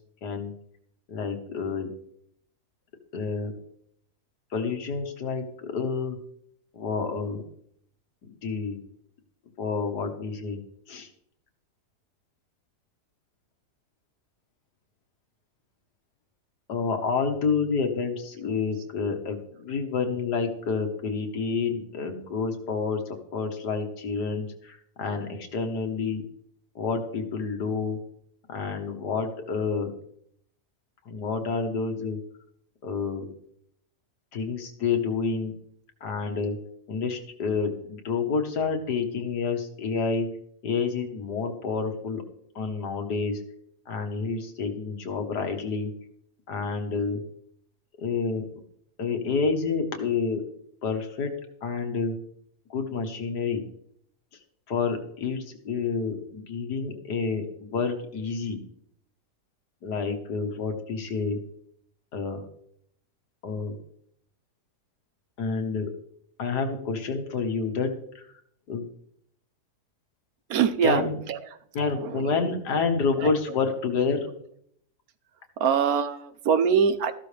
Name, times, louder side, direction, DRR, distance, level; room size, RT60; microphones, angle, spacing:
voice 1, 0.2-0.5 1.1-1.9 3.1-3.5 4.5-6.2 6.7-7.4 8.2-8.8 9.6-10.6 10.9-11.1 16.7-26.3 26.8-28.0 28.5-29.9 31.1-32.2 32.8-33.3 34.3-35.5 36.0-36.6 36.9-40.3 40.6-42.2 42.6-43.4 43.9-45.9 46.5-47.2 48.0-48.4 49.0-50.4 50.8-51.3 51.6-52.2 52.7-53.6 54.7-58.6 59.8-61.4 62.1-62.4 63.4-63.8 65.4-65.9 66.4-68.2 68.7-68.8 70.8-71.2 71.7-74.3, left 5 dB, 85° left, 5 dB, 2.1 m, -29 dB
voice 2, 70.5-71.0 71.3-71.4 72.0-72.3 73.2-73.3 75.6-77.1, right 7 dB, 70° right, 11 dB, 1.2 m, -23 dB
14.0 x 12.0 x 3.4 m, 0.69 s
omnidirectional pair, 1.7 m